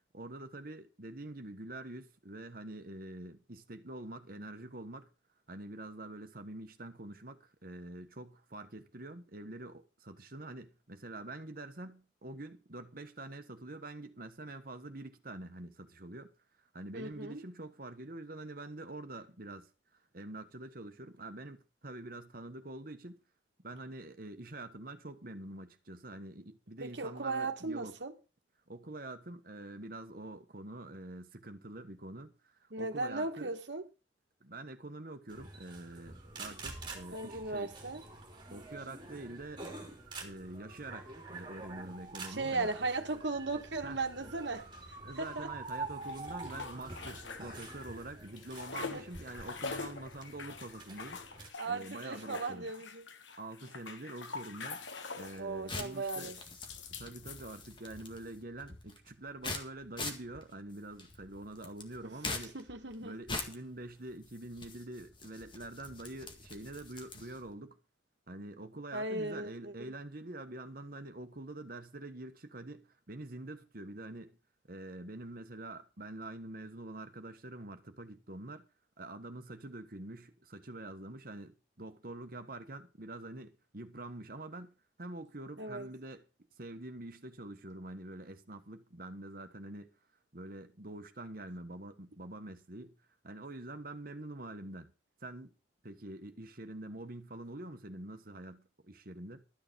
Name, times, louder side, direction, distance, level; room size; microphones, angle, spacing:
voice 1, 0.1-5.1 5.5-16.3 16.6-23.2 23.6-27.9 28.7-33.5 34.4-37.8 38.5-39.7 40.2-42.7 43.8-44.0 45.0-51.2 51.7-52.7 53.4-54.8 55.1-56.3 57.0-62.6 63.0-67.8 68.3-74.4 74.7-78.7 79.0-86.2 86.6-89.9 90.3-92.9 93.2-94.9 95.2-95.5 95.8-99.4, right 2 dB, 50° right, 1.4 m, -46 dB
voice 2, 16.9-17.4 26.8-28.1 32.7-33.8 37.1-38.0 42.3-44.7 45.2-45.5 48.8-49.0 51.6-53.1 55.4-56.4 62.0-62.1 62.5-63.2 68.9-69.7 85.6-85.9, right 3 dB, 70° right, 1.6 m, -37 dB
sound 1, 35.3-51.5, right 3 dB, 25° right, 3.1 m, -47 dB
sound 2, 46.0-48.0 48.2-55.4 55.9-58.0, left 4 dB, 80° left, 1.5 m, -45 dB
sound 3, 55.2-67.5, left 3 dB, 25° left, 1.8 m, -45 dB
13.0 x 6.8 x 6.9 m
head